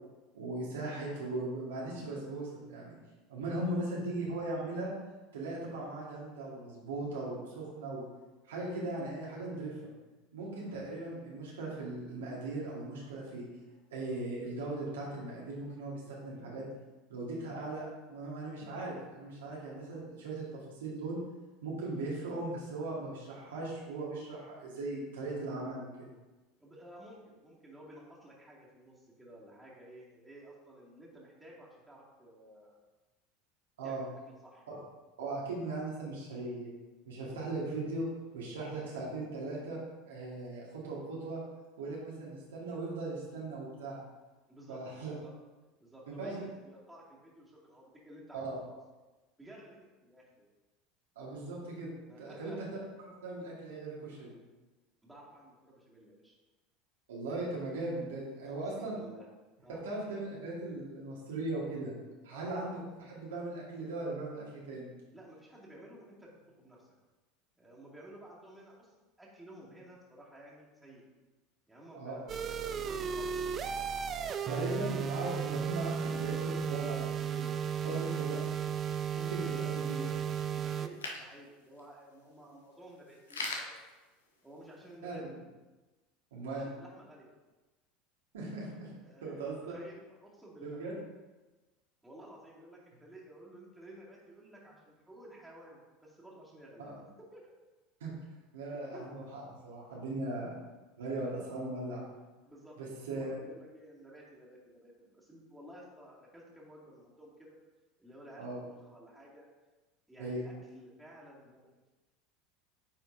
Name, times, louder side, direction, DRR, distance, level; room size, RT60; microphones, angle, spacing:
voice 1, 0.3-2.9 3.3-4.9 5.3-8.0 8.4-9.8 10.3-13.4 13.9-16.7 17.1-20.5 20.7-21.2 21.6-26.1 33.8-34.0 34.7-34.8 35.2-36.7 37.1-38.1 38.3-39.8 40.0-41.4 41.8-44.0 44.7-45.1 46.1-46.4 48.3-48.5 51.1-51.9 52.2-52.7 53.0-54.3 57.1-58.9 59.7-61.9 62.2-62.8 63.1-64.9 71.9-72.2 74.5-77.5 77.8-78.4 79.1-80.1 85.0-85.4 86.3-86.7 88.3-88.9 89.2-89.7 90.6-90.9 98.0-98.1 98.5-100.5 101.0-102.0 102.8-103.4 108.4-108.6 110.2-110.4, right 2 dB, 75° right, -4 dB, 1.5 m, -38 dB
voice 2, 26.6-32.8 33.8-34.8 44.5-45.3 45.8-48.8 49.4-50.5 52.1-52.6 55.0-56.4 58.4-59.3 59.6-59.8 62.3-62.7 65.1-66.9 67.6-71.0 71.7-73.9 77.8-78.4 80.5-83.8 84.4-85.4 86.4-87.3 89.0-90.8 92.0-96.9 97.2-97.5 98.7-99.1 102.4-107.6 108.0-109.5 110.1-111.6, right 1 dB, 5° right, -6 dB, 2.1 m, -53 dB
sound 1, 72.3-80.9, right 7 dB, 35° right, 0.4 m, -34 dB
sound 2, 80.3-84.9, left 2 dB, 85° left, 0.7 m, -47 dB
8.8 x 4.5 x 2.6 m, 1.2 s
hypercardioid pair, 75°, 0 cm